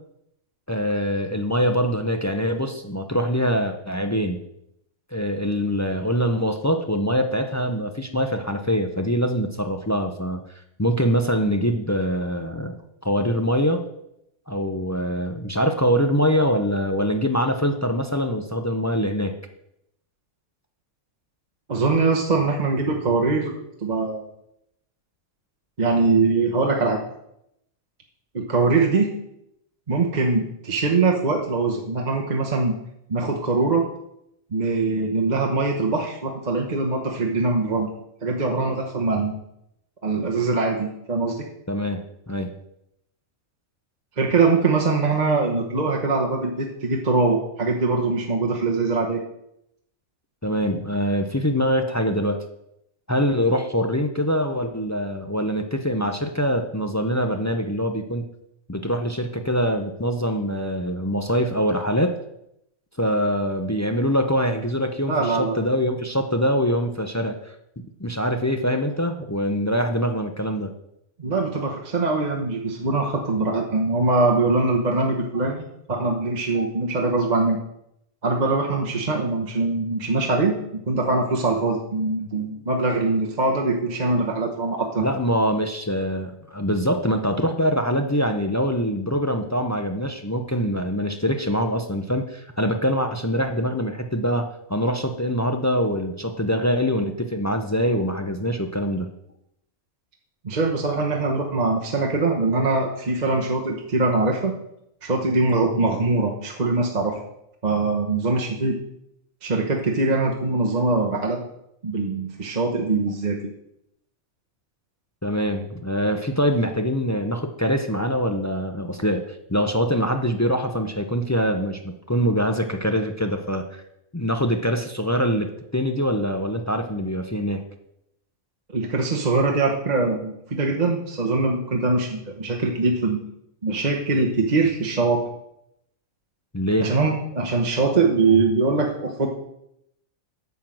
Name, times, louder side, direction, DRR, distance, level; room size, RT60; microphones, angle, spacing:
voice 1, 0.7-4.4 5.1-10.4 10.8-12.7 13.0-13.8 14.5-19.3 41.7-42.0 42.3-42.5 50.4-52.4 53.1-58.2 58.7-62.2 63.0-67.4 68.0-70.7 85.0-99.1 115.2-119.2 119.5-123.8 124.1-127.6 136.5-136.9, equal, 20° left, 6 dB, 0.4 m, -24 dB
voice 2, 21.7-23.5 23.8-24.3 25.8-27.0 28.3-29.1 29.9-32.7 33.1-33.9 34.5-37.9 38.2-39.3 40.0-41.4 44.2-49.2 65.1-65.6 71.2-77.6 78.2-80.5 80.9-85.1 100.4-104.5 105.0-107.2 107.6-108.8 109.4-111.4 111.8-113.4 128.7-133.2 133.6-135.2 136.8-139.3, right 3 dB, 30° right, 0 dB, 1.1 m, -22 dB
9.1 x 5.7 x 7.6 m, 0.79 s
omnidirectional pair, 1.5 m